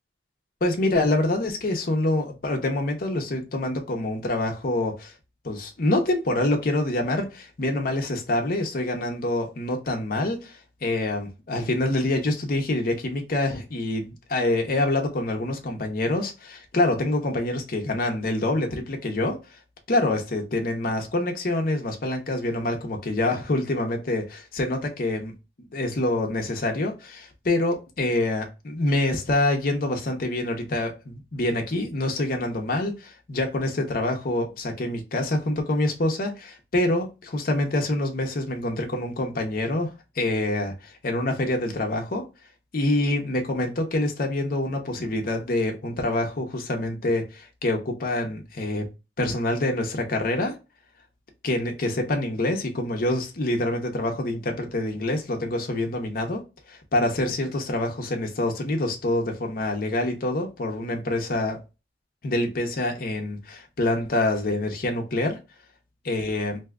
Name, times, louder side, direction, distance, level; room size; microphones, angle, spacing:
voice 1, 0.6-5.1 5.4-19.4 19.9-25.3 25.7-42.3 42.7-48.9 49.2-50.6 51.4-56.4 56.7-61.6 62.2-65.4 66.0-66.6, left 1 dB, 50° left, 0.7 m, -26 dB
2.7 x 2.3 x 3.5 m
head